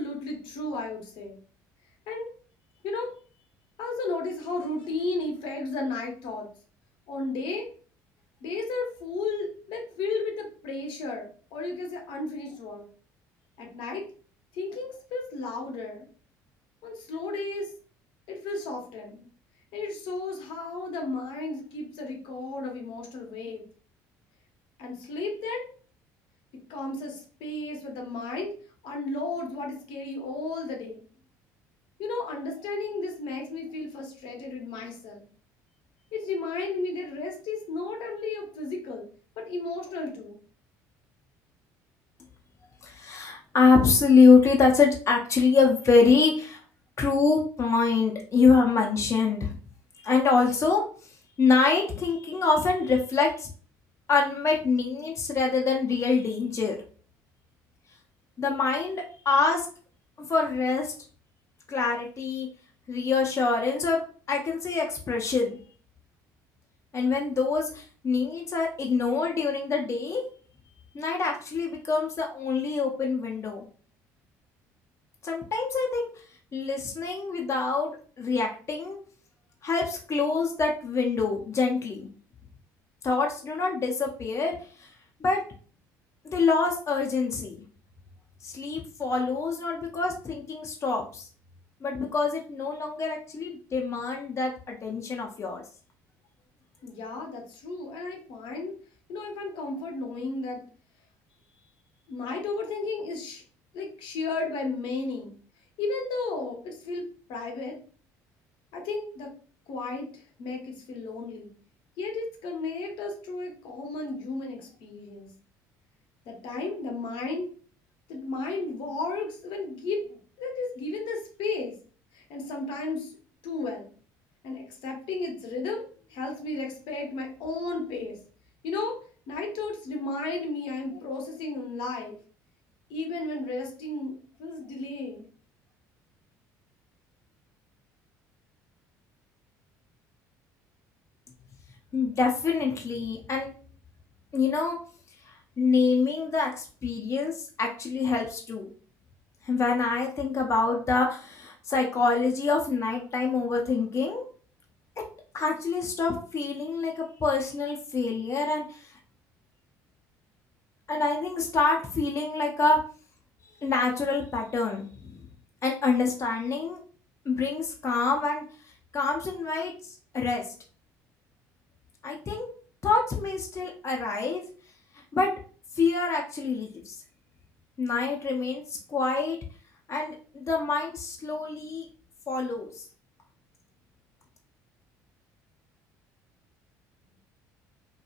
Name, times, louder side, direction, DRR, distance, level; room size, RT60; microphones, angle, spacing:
voice 1, 0.0-1.4 2.1-2.3 2.8-3.1 3.8-6.5 7.1-7.7 8.4-12.9 13.6-14.0 14.5-16.1 16.8-17.7 18.3-19.2 19.7-23.6 24.8-25.7 26.7-28.5 28.8-31.0 32.0-35.3 36.1-39.1 39.4-40.4 96.8-98.8 99.1-100.6 102.1-103.4 103.7-105.3 105.8-107.8 108.7-109.3 109.7-111.5 112.0-115.3 116.3-117.5 118.1-121.7 122.1-123.1 123.4-123.9 124.4-128.2 128.6-129.0 129.3-132.2 132.9-135.3, left 3 dB, 65° left, 2 dB, 0.8 m, -34 dB
voice 2, 42.8-46.6 47.0-49.5 50.0-53.5 54.1-56.8 58.4-59.7 60.2-60.9 61.7-62.5 62.9-65.6 66.9-70.2 70.9-73.7 75.2-76.1 76.5-79.0 79.6-82.1 83.0-84.9 85.2-85.4 86.2-87.6 88.4-91.3 91.8-95.6 141.9-143.5 144.3-144.8 145.6-148.7 149.4-154.2 155.3-158.9 160.9-162.8 163.6-165.2 165.6-166.8 167.3-168.4 168.9-170.4 172.0-172.5 172.8-174.4 175.1-175.3 175.8-177.0 177.8-179.4 179.9-181.9 182.3-182.8, left 4 dB, 30° left, 1 dB, 0.5 m, -25 dB
2.9 x 2.3 x 2.4 m, 0.42 s
hypercardioid pair, 65°, 9 cm